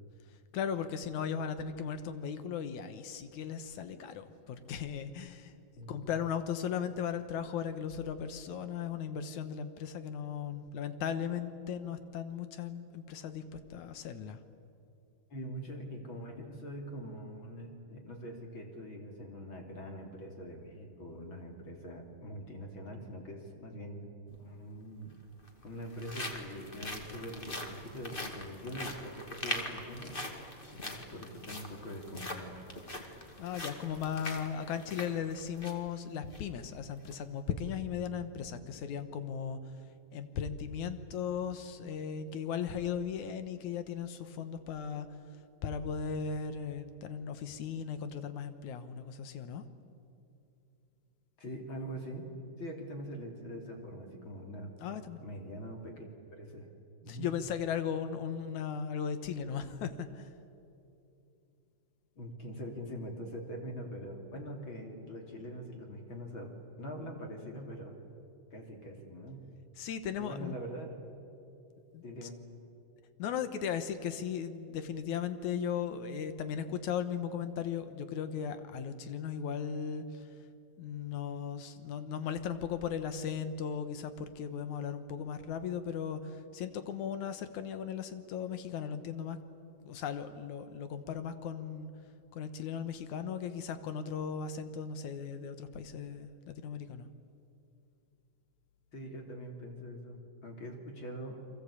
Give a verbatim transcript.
Claro, porque si no ellos van a tener que ponerte un vehículo y ahí sí que les sale caro, porque comprar un auto solamente para el trabajo, para que lo use otra persona, es una inversión de la empresa que no, lamentablemente no están muchas empresas dispuestas a hacerla. Y mucho, y como yo soy como una, no estoy así que tú digas en una gran empresa de México, una empresa multinacional, sino que es más bien un- una empresa que ha descubierto otro tipo de soluciones, otro tipo de soluciones, entonces por eso tengo un poco de confianza. Ah, ya es como más, acá en Chile le decimos las pymes a esas empresas, como pequeñas y medianas empresas, que serían como emprendimientos eh, que igual les ha ido bien y que ya tienen sus fondos pa- para poder eh, tener oficina y contratar más empleados, una cosa así, ¿o no? Sí, algo así. Sí, aquí también se le dice de esa forma, así como una Ah, también. mediana o pequeña empresa. Ujú. Yo pensé que era algo, un- una- algo de Chile, ¿no? Mm, Quién sabe quién se inventó ese término, pero bueno, que los chilenos y los mexicanos hab- no hablan parecido, pero casi, casi, ¿no? Sí, Y tenemos... bueno, la verdad, sí, dime. No, no, que te iba a decir que sí, definitivamente yo eh, también he escuchado el mismo comentario. Yo creo que a, a los chilenos igual nos, no- nos molestan un poco por el acento, quizás porque podemos hablar un poco más rápido, pero siento como una cercanía con el acento mexicano, lo entiendo más, o sea, lo, lo- lo comparo más con, con el chileno al mexicano que quizás con otros acentos, no sé, de, de otros países latinoamericanos. Sí, yo también pienso eso. Aunque he escuchado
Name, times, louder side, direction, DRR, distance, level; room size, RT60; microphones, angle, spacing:
voice 1, 0.5-5.5 5.9-14.4 33.4-39.6 40.1-45.1 45.6-49.7 54.8-55.2 57.1-60.4 69.8-70.5 71.9-72.3 73.2-80.3 80.8-89.4 89.8-92.0 92.3-97.1, left 7 dB, 65° left, 10 dB, 2.4 m, -37 dB
voice 2, 15.3-24.1 24.4-25.1 25.6-30.2 30.7-32.5 51.4-54.7 55.2-56.7 57.0-57.3 62.1-66.5 66.8-68.0 68.5-69.4 70.2-71.0 72.0-72.4 98.9-101.4, equal, 40° left, 2 dB, 3.4 m, -43 dB
sound 1, 24.3-24.4 25.3-35.9 36.3-36.4 36.9-37.1, left 2 dB, 20° left, 1.7 m, -42 dB
29.5 x 23.5 x 8.5 m, 2.7 s
omnidirectional pair, 3.9 m